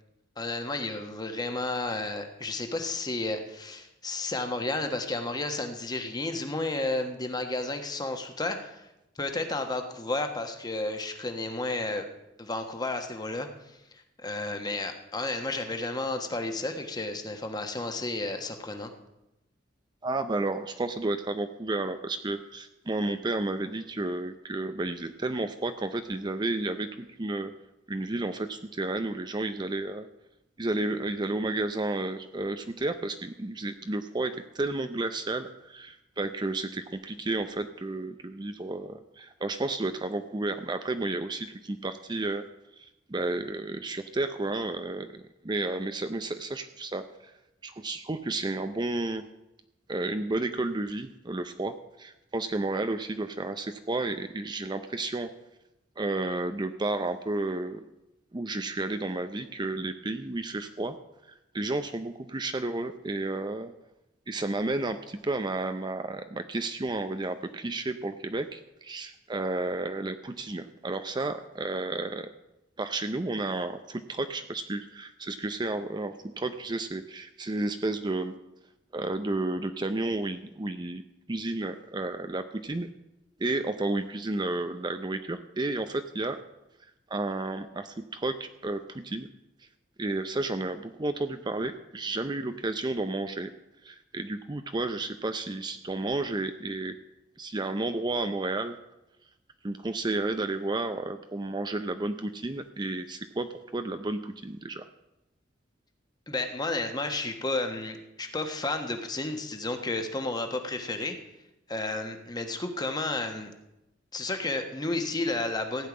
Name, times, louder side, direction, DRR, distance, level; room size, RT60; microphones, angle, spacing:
voice 1, 0.4-8.9 9.2-12.1 12.4-13.5 13.9-18.9 106.3-111.1 111.7-113.5 114.1-115.9, left 2 dB, 20° left, 6 dB, 1.3 m, -32 dB
voice 2, 20.0-27.5 27.9-30.1 30.6-42.4 42.8-47.3 47.6-49.2 49.9-55.3 56.0-57.8 58.3-61.0 61.5-63.7 64.3-72.3 72.8-78.3 78.9-81.0 81.3-82.9 83.4-86.4 87.1-89.3 90.0-93.5 93.8-97.0 97.4-98.8 99.6-104.8, right 2 dB, 25° right, 8 dB, 0.5 m, -32 dB
15.5 x 5.7 x 9.6 m, 0.91 s
head